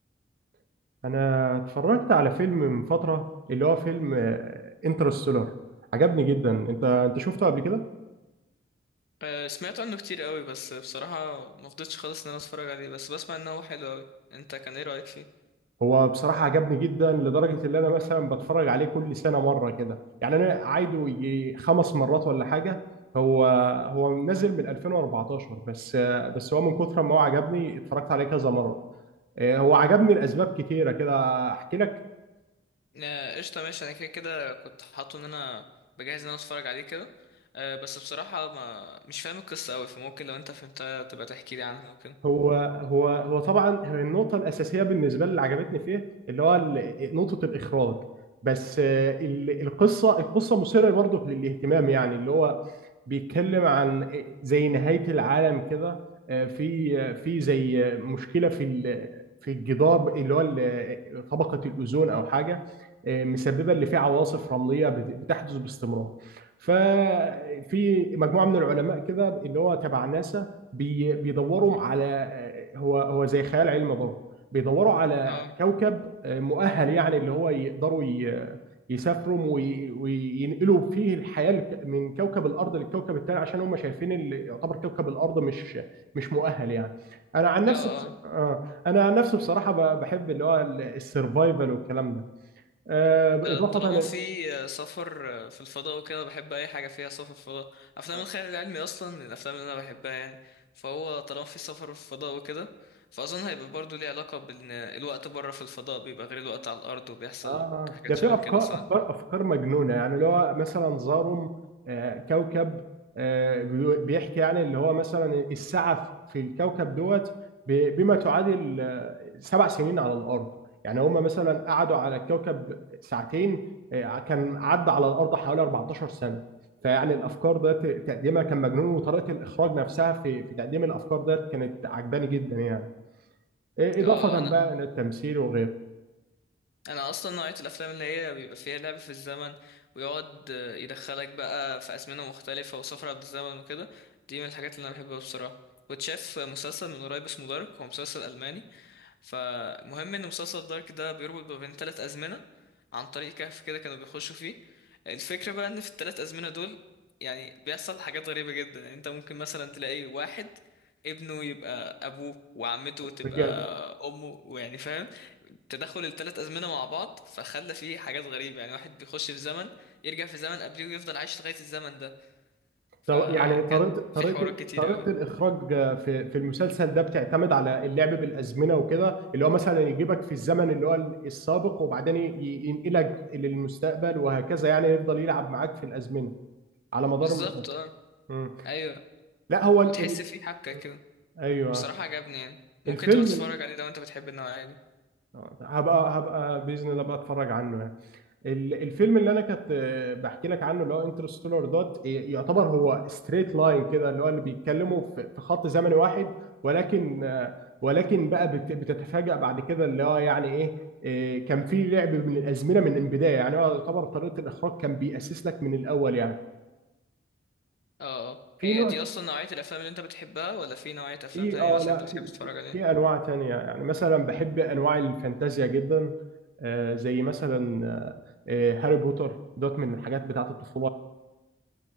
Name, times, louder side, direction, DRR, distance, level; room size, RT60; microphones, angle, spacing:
voice 1, 1.0-5.5 5.9-7.9 15.8-22.8 23.1-28.8 29.4-31.9 42.2-46.0 46.3-48.0 48.4-52.6 53.1-56.0 56.3-59.1 59.4-62.6 63.0-66.1 66.6-70.5 70.7-74.2 74.5-78.6 78.9-85.9 86.1-86.9 87.3-87.8 88.2-92.2 92.9-94.1 107.4-111.5 111.9-112.8 113.2-116.1 116.3-117.3 117.7-120.5 120.8-122.8 123.1-123.6 123.9-126.4 126.8-132.9 133.8-135.7 163.4-163.5 173.1-174.5 174.8-186.3 186.9-187.4 188.3-188.6 189.5-190.2 190.7-190.8 191.4-191.8 192.9-193.4 195.3-197.9 198.4-206.3 206.6-207.5 207.8-210.7 211.0-216.4 218.6-218.9 221.3-222.3 222.7-226.1 226.6-228.2 228.5-230.9, right 4 dB, 55° right, 11 dB, 0.4 m, -25 dB
voice 2, 9.2-14.0 14.3-15.3 32.9-35.6 36.0-37.1 37.5-42.2 75.3-75.5 87.6-88.1 93.4-108.8 134.0-134.5 136.8-145.5 146.0-152.4 152.9-156.8 157.2-160.5 161.0-172.1 173.1-173.8 174.2-175.1 187.2-187.9 188.6-189.0 189.8-191.0 191.7-192.6 192.8-194.8 218.0-222.8, left 5 dB, 60° left, 11 dB, 0.4 m, -36 dB
10.0 x 7.6 x 2.7 m, 1.1 s
head